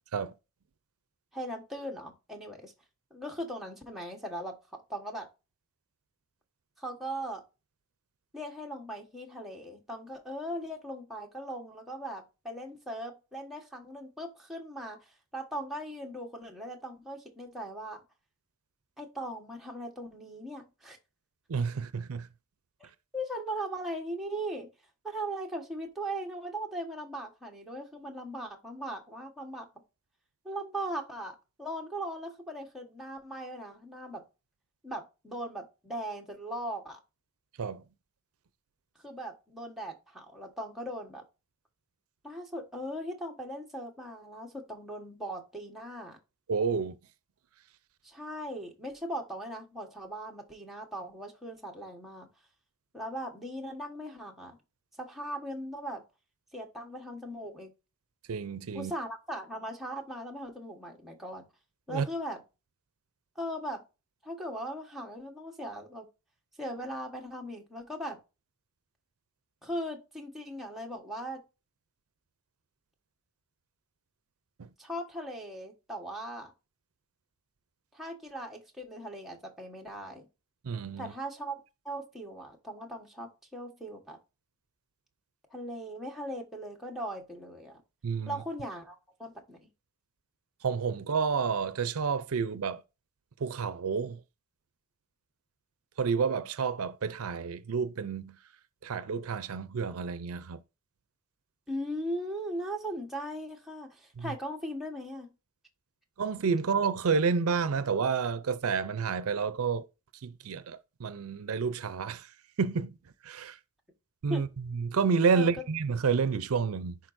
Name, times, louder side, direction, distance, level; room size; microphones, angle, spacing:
voice 1, 1.3-2.7 3.1-4.6 4.9-5.3 6.8-7.4 8.3-18.0 19.0-21.0 22.8-24.7 25.0-29.7 30.4-34.2 34.8-37.0 39.0-41.2 42.2-46.2 48.0-52.3 52.9-54.6 55.0-56.0 56.5-57.7 58.7-61.5 61.9-62.4 63.3-63.8 64.2-66.1 66.6-68.2 69.6-71.4 74.8-76.5 77.9-80.3 81.0-84.2 85.5-87.8 88.3-89.6 101.7-105.3 114.3-114.4 115.3-115.5, right 1 dB, ahead, 1.3 m, -39 dB
voice 2, 21.5-22.3 37.6-37.8 46.5-47.0 58.3-58.9 61.9-62.1 74.6-74.7 80.6-81.1 88.0-88.4 90.6-92.8 93.4-94.2 96.0-98.4 98.8-100.6 104.2-104.3 106.2-109.8 110.2-112.3 112.6-113.0 113.2-113.6 114.2-117.0, right 5 dB, 75° right, 0.5 m, -30 dB
10.5 x 4.0 x 2.6 m
head